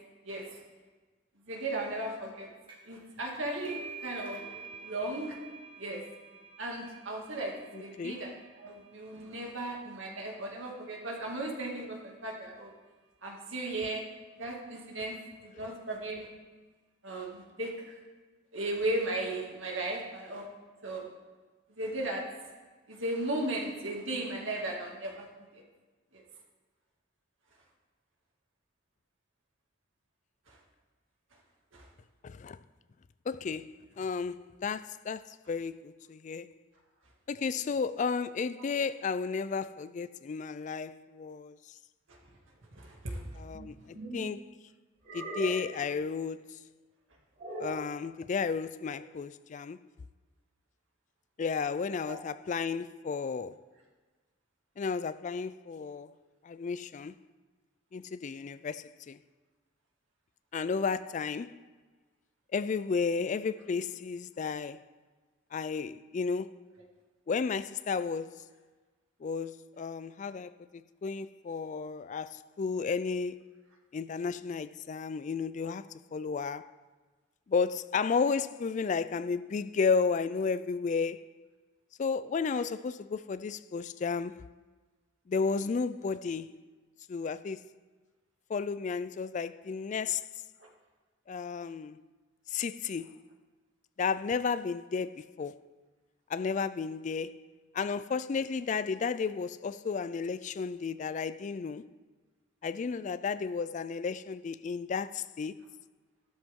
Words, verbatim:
Yes, it's a day that I'll never forget. It's actually kind of long, yes, and I'll say that it's a day Okay. that I will never in my life or never forget because I'm always thanking God for the fact that oh, I'm still here. That incident did not probably um, take away my my life and all. So it's a day that it's a moment, a day in my life that I'll never forget. Yes. Okay. Um, that's that's very good to hear. Okay, so um, a day I will never forget in my life was um, I think the day I wrote um, the day I wrote my post jump. Yeah, when I was applying for when I was applying for admission into the university, and over time, everywhere, every places that I, you know, when my sister was was um how do I put it going for a school any international exam, you know, they'll have to follow her. But I'm always proving like I'm a big girl, I know everywhere. So when I was supposed to go for this post jam, there was nobody to at least follow me, and it was like the next um city that I've never been there before. I've never been there. And unfortunately that day, that day was also an election day that I didn't know. I didn't know that that day was an election day in that state.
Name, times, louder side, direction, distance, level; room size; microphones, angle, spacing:
voice 1, 0.2-0.6 1.5-2.5 2.9-4.4 4.8-5.4 5.8-6.0 6.6-12.7 13.2-14.0 14.4-15.2 15.4-16.3 17.0-18.0 18.5-20.5 20.8-21.1 21.7-22.3 22.9-25.3 25.5-25.6 26.1-26.2 30.5-30.6 31.7-31.8 42.8-43.2 48.9-49.0 52.1-52.2 90.6-90.7, right 1 dB, 85° right, 2.4 m, -36 dB
sound 1, 2.7-3.0 3.3-10.6, right 5 dB, 25° right, 2.6 m, -49 dB
voice 2, 7.7-8.2 32.2-32.6 33.3-36.5 37.3-41.6 43.4-44.5 45.1-46.6 47.6-49.8 51.4-53.6 54.8-56.1 56.4-57.1 57.9-59.2 60.5-61.6 62.5-64.8 65.5-66.5 67.3-68.4 69.2-73.4 73.9-76.7 77.5-81.3 82.0-84.5 85.3-86.6 87.1-87.7 88.5-90.2 91.3-92.0 92.5-93.2 94.0-95.6 96.3-97.5 97.7-101.9 102.6-105.7, left 5 dB, 40° left, 0.3 m, -33 dB
sound 2, 43.5-44.3 45.0-45.9 47.4-47.9, right 1 dB, 50° right, 3.5 m, -40 dB
15.0 x 12.5 x 3.7 m
head